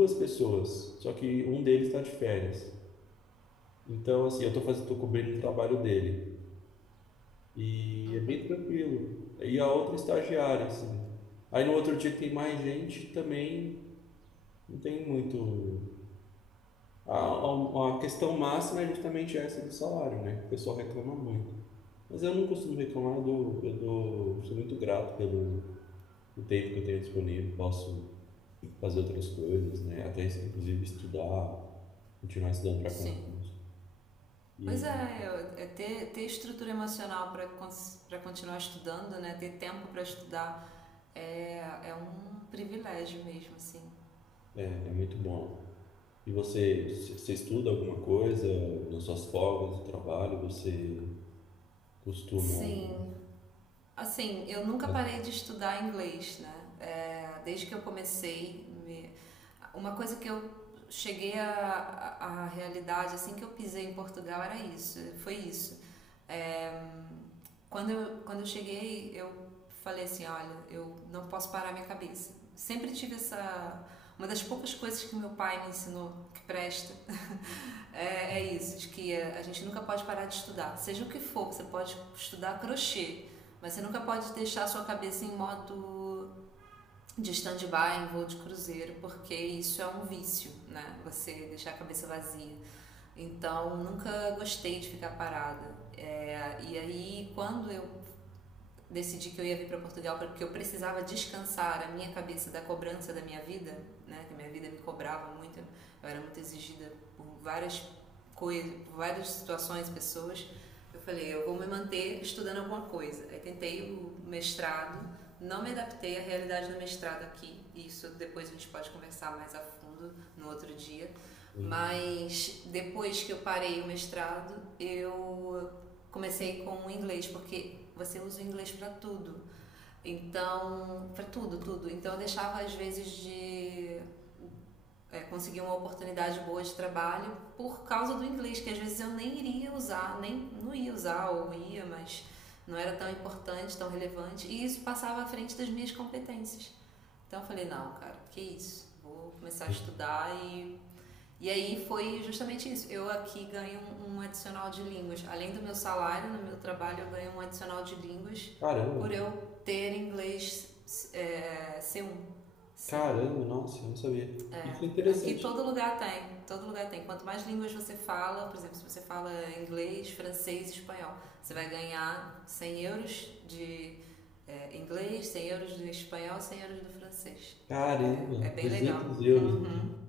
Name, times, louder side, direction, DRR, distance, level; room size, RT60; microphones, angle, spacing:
voice 1, 0.0-2.7 3.9-6.2 7.6-9.1 9.4-11.1 11.5-13.8 14.7-15.8 17.1-21.5 22.1-25.6 26.4-28.0 28.6-31.5 32.2-33.4 34.6-34.8 44.5-45.5 46.3-51.1 52.1-52.8 54.9-55.0 121.5-121.7 134.5-134.6 149.7-149.8 158.6-159.1 162.9-164.3 164.6-165.4 177.7-179.9, left 6 dB, 50° left, 5 dB, 0.6 m, -32 dB
voice 2, 8.1-8.5 32.9-33.2 34.7-40.6 41.2-43.9 52.6-53.2 54.0-59.1 59.7-60.5 60.9-65.7 66.3-67.2 67.7-69.3 69.9-72.1 72.7-73.8 74.2-76.1 76.5-83.2 83.6-86.3 87.2-92.5 93.2-97.9 98.9-105.7 106.0-106.9 107.2-107.8 108.4-110.4 111.1-115.1 115.4-120.1 120.4-121.1 121.6-125.7 126.1-127.7 128.0-129.4 130.0-134.0 134.4-134.5 135.1-137.3 137.6-142.2 142.7-146.7 147.3-150.8 151.4-158.5 159.0-159.4 159.7-160.6 160.9-162.2 162.9-163.1 164.5-164.8 165.1-171.1 171.5-172.3 172.6-173.9 174.5-177.5 178.0-179.9, right 5 dB, 50° right, 8 dB, 0.8 m, -39 dB
9.4 x 3.7 x 5.4 m, 1.1 s
cardioid pair, 165°, 0 cm